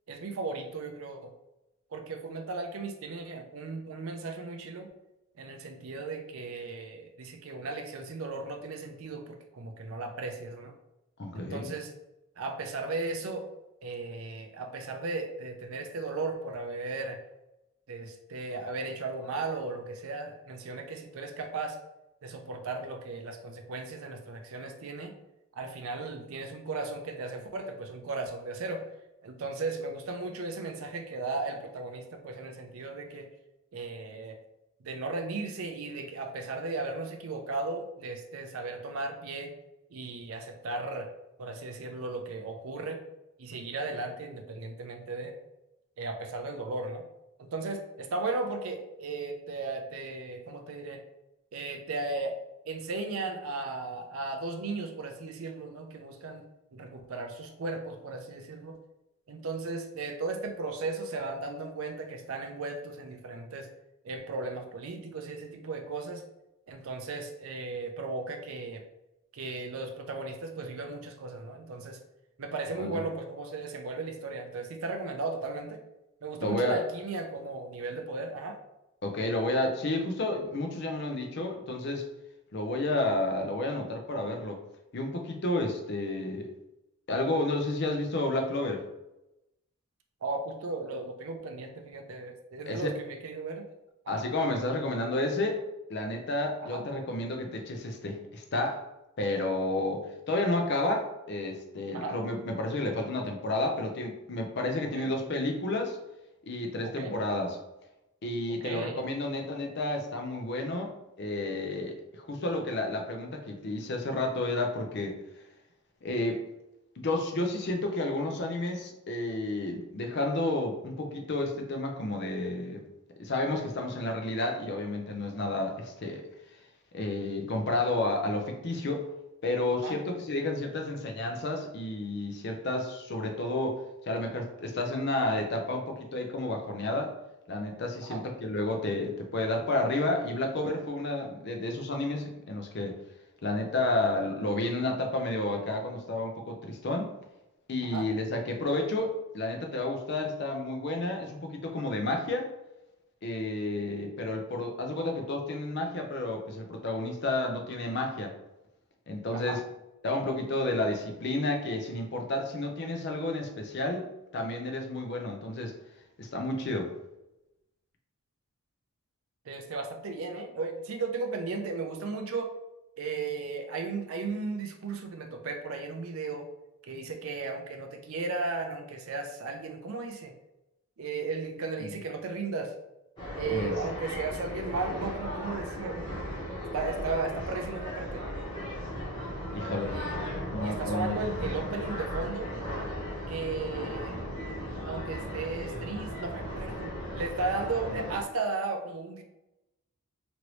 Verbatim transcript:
Es mi favorito, yo creo, porque Fullmetal Alchemist tiene un, un mensaje muy chilo en el sentido de que dice que una lección sin dolor no tiene sentido porque como que no la aprecias, ¿no? Ok. Entonces, a pesar de eso, eh, a pesar de, de tener este dolor por haber, este, haber hecho algo malo o lo que sea, menciona que si tú eres capaz de soportar lo que las consecuencias de nuestras acciones tiene, al final tienes un corazón que te hace fuerte, pues un corazón de acero. Entonces, me gusta mucho ese mensaje que da el protagonista, pues en el sentido de que eh, de no rendirse y de que a pesar de habernos equivocado, de este, saber tomar pie y aceptar, por así decirlo, lo que ocurre y seguir adelante independientemente de, eh, a pesar del dolor, ¿no? Entonces, está bueno porque eh, te, te, ¿cómo te diré? Eh, te enseñan a, a dos niños, por así decirlo, ¿no? Que buscan recuperar sus cuerpos, por así decirlo. Entonces, de todo este proceso se van dando en cuenta que están envueltos en diferentes eh, problemas políticos y ese tipo de cosas. Entonces, eh, provoca que, que los protagonistas pues vivan muchas cosas, ¿no? Entonces, me parece muy bueno pues cómo se desenvuelve la historia. Entonces, sí está recomendado totalmente. Me gustó Lo voy mucho la a, alquimia como nivel de poder. Ajá. ok, lo voy a, sí, justo muchos ya me lo han dicho, entonces lo voy a, lo voy a anotar para verlo. Y un poquito, este, algo, no sé si has visto Black Clover. Oh, justo lo, lo tengo pendiente, fíjate. Es de los que Ese, me he querido ver. así como me estás recomendando ese, la neta, yo te Ajá. recomiendo que te eches este. Está, pero todavía no acaba. Este, creo que Ajá. me parece que le falta una temporada, pero tiene- me parece que tiene dos películas y tres Ok. temporadas. Y Ok. te lo recomiendo, neta, neta, está muy bueno. Eh, justo a lo que la, la pregunta que te hice hace rato era porque eh, yo, yo sí siento que algunos animes, eh, dejando un poquito este tema como de, sabemos que estamos en la realidad y obviamente no es nada este, eh, comparado a, a lo ficticio, pero siento que Ajá. se dejan ciertas enseñanzas y ciertas, sobre todo, si a lo mejor estás en una etapa un poquito ahí como bajoneada, la neta sí siento que Ajá. luego te, te puede dar para arriba y Black Clover fue una de, de esos animes en los que la neta lo vi en una etapa medio acá cuando estaba un poco tristón y le Ajá. saqué provecho, la neta te va a gustar, está muy buena, es un poquito como de magia. Eh, pero el pro- haz de cuenta que todos tienen magia, pero pues el protagonista no tiene magia. Entonces, Ajá. te da un poquito de la disciplina que sin importar si no tienes algo en especial, también eres muy bueno. Entonces, está muy chido. Este, bastante bien, ¿eh? Oye, sí, lo tengo pendiente, me gusta mucho. eh, hay un, hay un discurso que me topé por ahí en un video que dice que aunque no te quieran, aunque seas alguien, ¿cómo dice? Eh, el cuando le dice que no te rindas, eh, Es, aunque seas alguien malo, no, ¿cómo, cómo decía? Está, está, está pareciendo esa parte. híjole, Y, y no, está no sonando me... el, el opening de fondo que aunque estés triste, no me acuerdo, le está dando, hasta da como un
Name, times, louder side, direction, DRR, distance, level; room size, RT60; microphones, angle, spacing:
voice 1, 0.1-1.3 1.9-4.9 5.4-10.7 11.3-11.9 12.4-13.4 13.8-17.2 17.9-21.8 22.2-25.1 25.6-28.8 29.2-33.3 33.7-34.4 34.8-39.5 39.9-41.1 41.4-43.0 43.4-45.4 46.0-47.0 47.4-51.0 51.5-52.4 52.7-56.5 56.7-58.8 59.3-63.7 64.0-66.2 66.7-68.8 69.3-72.0 72.4-75.8 76.2-78.6 90.2-93.7 94.1-94.2 96.7-96.9 101.9-102.2 105.0-105.1 106.8-107.2 108.6-109.0 129.7-130.0 138.0-138.2 147.8-148.1 159.3-159.6 169.5-172.5 173.0-176.5 176.8-180.3 181.0-182.7 183.4-186.1 186.7-188.2 189.9-192.5 193.3-194.2 194.8-199.2, right 3 dB, 70° right, 4 dB, 0.5 m, -35 dB
voice 2, 11.2-11.7 72.7-73.0 76.4-76.8 79.0-82.1 82.5-84.6 84.9-86.5 87.1-88.9 92.7-92.9 94.1-95.6 95.9-98.8 99.2-106.0 106.5-107.6 108.2-112.0 112.3-115.2 116.0-116.4 117.0-122.8 123.2-126.2 126.9-129.0 129.4-133.8 134.1-137.1 137.5-143.0 143.4-147.1 147.7-152.5 153.2-158.3 159.1-159.6 160.0-165.7 166.2-166.9 181.8-181.9 183.5-183.7 189.5-190.0 190.5-191.2, left 2 dB, 50° left, 3 dB, 0.5 m, -31 dB
sound 1, 183.2-198.2, equal, 20° left, 1.0 m, -37 dB
3.0 x 2.6 x 3.0 m, 0.92 s
head